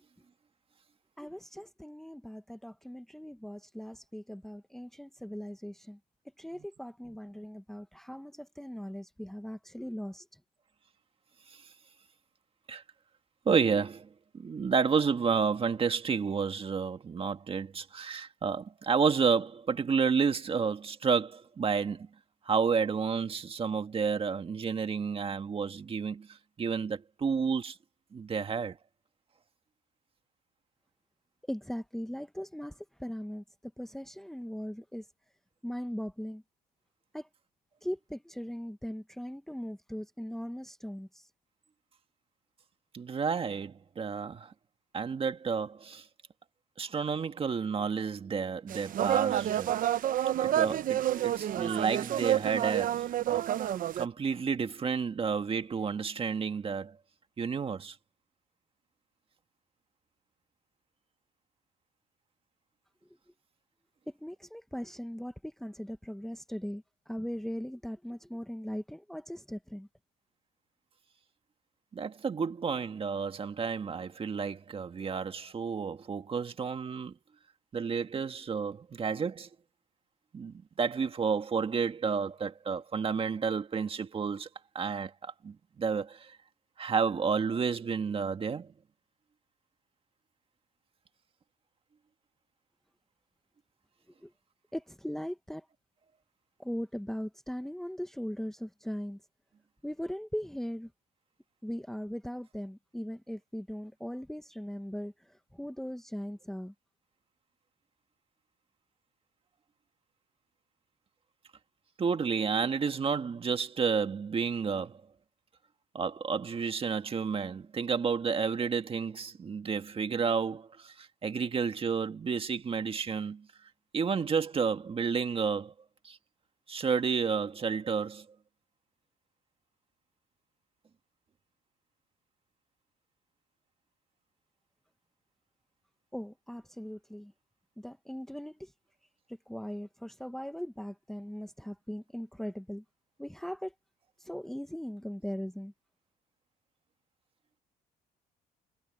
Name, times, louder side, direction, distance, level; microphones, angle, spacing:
voice 1, 1.2-6.0 6.4-10.2 31.5-33.4 33.8-35.0 35.6-36.4 37.1-37.3 37.8-41.1 64.1-69.9 94.2-94.3 94.7-95.6 96.6-99.2 99.8-100.9 101.6-105.1 105.5-106.7 136.1-137.3 137.8-138.7 139.3-142.8 143.2-143.7 144.2-145.7, equal, ahead, 1.3 m, -39 dB
voice 2, 13.5-14.1 14.3-22.1 22.5-27.8 28.1-28.8 42.9-44.5 44.9-46.0 46.8-49.7 50.4-53.4 54.0-57.0 57.4-58.0 71.9-77.1 77.7-79.5 80.3-84.5 84.7-86.4 86.8-88.7 112.0-115.0 115.9-123.5 123.9-125.7 126.0-126.2 126.7-128.3, right 6 dB, 35° right, 1.9 m, -31 dB
sound 1, 48.7-54.0, right 12 dB, 55° right, 0.8 m, -29 dB
cardioid pair, 110°, 17 cm